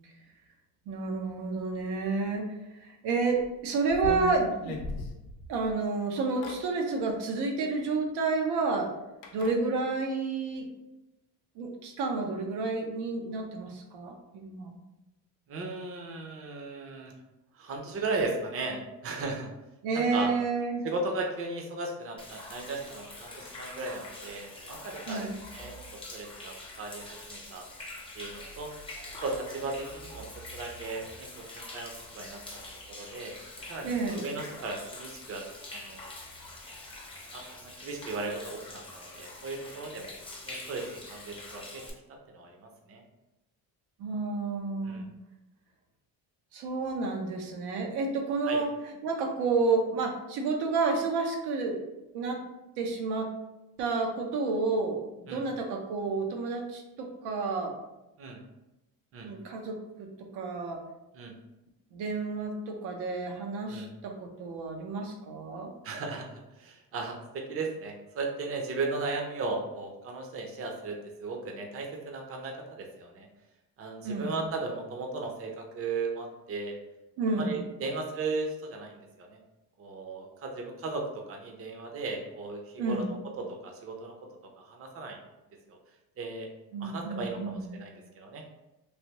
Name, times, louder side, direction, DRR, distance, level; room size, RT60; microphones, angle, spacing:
voice 1, 0.9-2.5 2.8-4.8 5.5-8.9 9.3-10.7 11.6-14.7 19.8-20.8 25.1-25.3 33.8-34.2 44.0-45.1 46.5-51.8 52.1-52.4 52.8-53.3 53.8-57.7 59.2-60.1 60.3-60.8 61.9-65.7 74.0-74.4 77.2-77.6 82.8-83.1 86.7-87.7, right 3 dB, 90° right, 2 dB, 0.7 m, -30 dB
sound 1, 3.4-3.5 3.9-5.7 6.2-6.6 7.9-8.0 9.2-9.5, left 3 dB, 90° left, 0.7 m, -37 dB
voice 2, 15.5-17.1 17.5-19.5 19.9-20.3 20.8-27.7 28.2-28.7 29.2-30.3 30.5-31.3 31.5-32.4 32.9-33.3 33.7-35.4 35.7-36.1 37.3-40.2 40.4-41.8 42.1-43.0 44.8-45.1 48.4-48.6 55.3-55.4 58.2-58.4 59.1-59.3 61.1-61.3 63.7-63.9 65.8-73.3 73.8-76.8 77.3-79.4 79.8-81.0 81.3-84.1 84.6-85.2 85.7-85.8 86.2-86.5 86.8-88.4, right 3 dB, 35° right, 1 dB, 0.6 m, -36 dB
Human voice / Rain / Stream, 22.2-41.9, left 2 dB, 15° left, 0.6 m, -45 dB
3.3 x 2.6 x 2.8 m, 0.96 s
cardioid pair, 135°, 38 cm